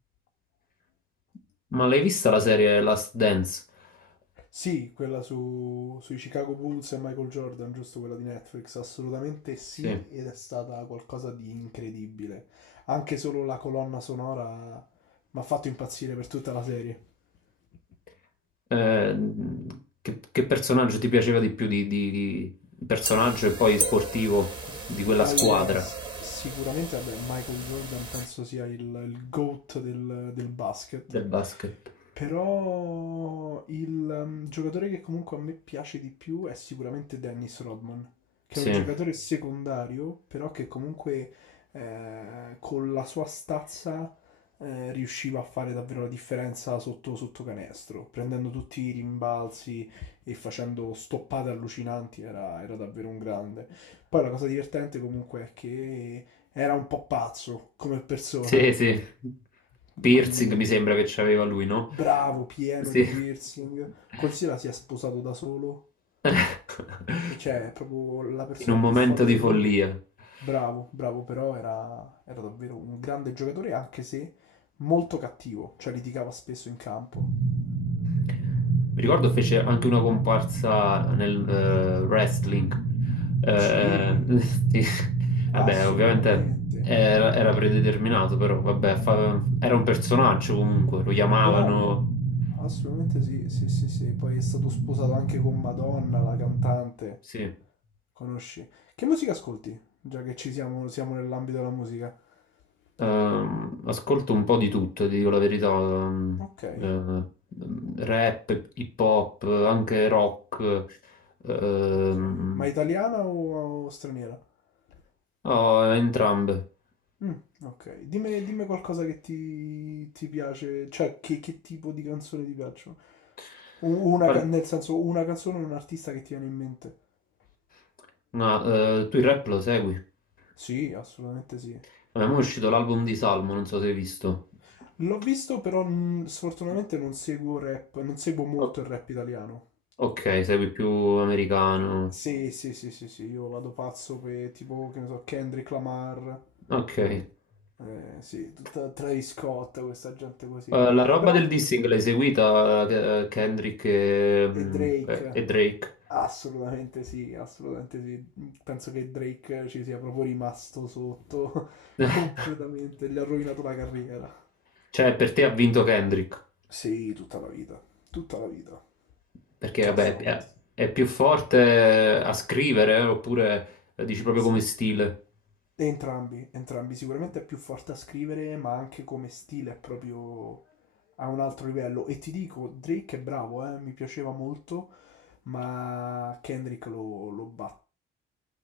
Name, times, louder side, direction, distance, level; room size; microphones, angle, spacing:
voice 1, 1.7-3.6 9.8-10.0 18.7-19.8 20.0-22.5 22.9-24.5 24.9-25.8 31.1-31.5 38.5-38.8 58.5-59.0 60.0-61.8 62.9-63.2 64.1-64.3 66.2-67.4 68.6-69.9 70.4-70.5 79.0-82.7 83.4-85.1 85.5-86.4 86.8-92.0 97.3-97.5 103.0-106.4 106.8-107.2 107.6-110.8 111.4-112.6 115.4-116.6 123.4-123.7 124.3-124.4 128.3-130.0 132.1-134.4 138.6-138.7 140.0-142.1 146.7-147.2 150.7-155.8 162.0-162.5 164.9-166.2 169.6-170.4 170.8-173.6 174.0-175.1, left 4 dB, 45° left, 1.2 m, -23 dB
voice 2, 4.4-14.8 15.3-17.0 25.2-25.9 26.2-31.7 32.2-38.1 38.5-58.7 60.0-60.6 61.9-65.8 67.3-69.7 70.4-77.3 83.6-84.3 85.5-86.9 91.4-92.0 92.6-97.2 98.2-102.1 106.4-106.9 112.2-114.4 117.2-123.3 123.8-126.9 130.6-131.8 134.6-139.6 142.1-146.4 147.8-150.8 151.2-151.4 154.5-155.4 156.1-164.4 166.7-167.8 168.1-168.8 169.8-170.2 174.4-174.5 175.8-180.6 181.2-187.8, left 8 dB, 70° left, 0.5 m, -32 dB
sound 1, 23.0-28.3, right 3 dB, 25° right, 1.0 m, -33 dB
sound 2, 77.1-96.7, right 3 dB, 90° right, 0.9 m, -26 dB
5.5 x 2.1 x 4.4 m
cardioid pair, 90°, 20 cm